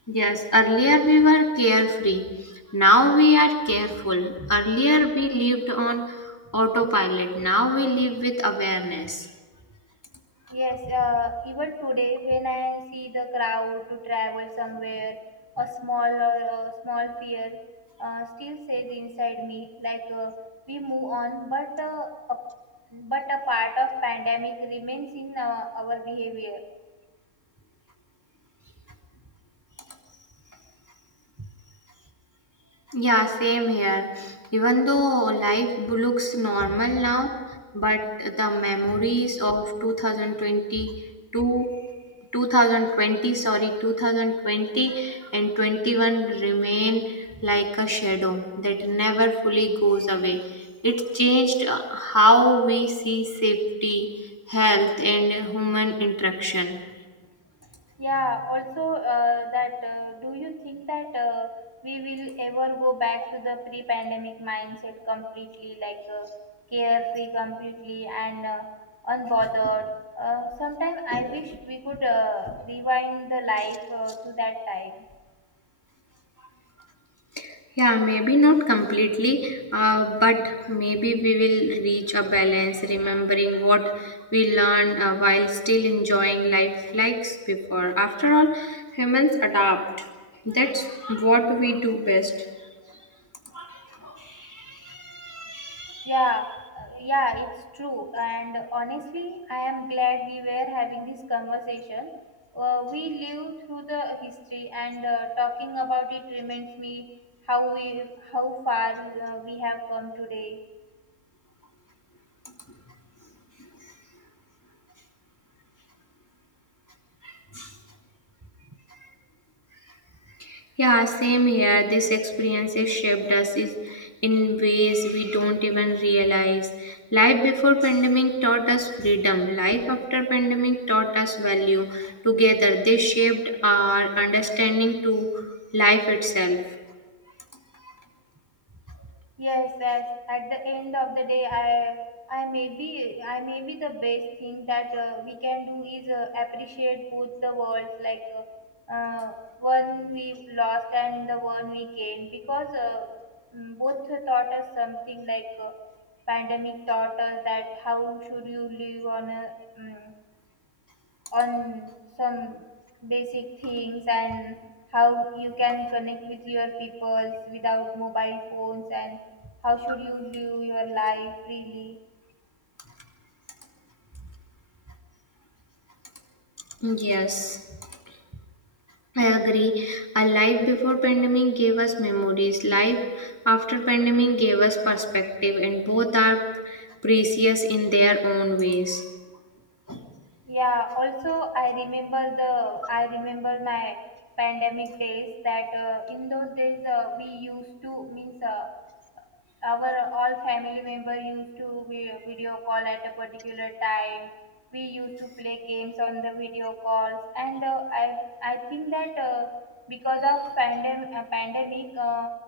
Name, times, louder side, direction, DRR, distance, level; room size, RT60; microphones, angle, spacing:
voice 1, 0.1-2.3 2.7-9.3 32.9-37.3 37.7-40.9 41.3-41.7 42.3-50.4 50.8-54.1 54.5-56.8 71.1-71.2 77.4-90.0 90.4-92.3 93.5-96.1 117.2-117.7 120.4-135.4 135.7-136.6 176.8-177.6 179.1-189.0 189.9-190.0, equal, 10° left, 2 dB, 3.1 m, -22 dB
voice 2, 10.5-15.2 15.6-17.6 18.0-20.3 20.7-22.4 22.9-26.6 36.6-36.8 58.0-61.5 61.8-66.3 66.7-68.7 69.0-69.9 70.1-74.9 96.0-96.5 96.7-102.1 102.5-107.0 107.5-110.6 139.4-141.9 142.3-148.4 148.9-153.1 153.5-155.7 156.3-159.5 159.8-160.1 161.3-161.9 162.2-162.6 163.0-164.6 164.9-169.2 169.6-172.0 190.5-194.0 194.4-198.7 199.6-204.3 204.7-209.5 209.9-212.3, left 1 dB, 15° right, 5 dB, 1.6 m, -28 dB
29.5 x 24.0 x 5.4 m, 1.3 s
omnidirectional pair, 1.5 m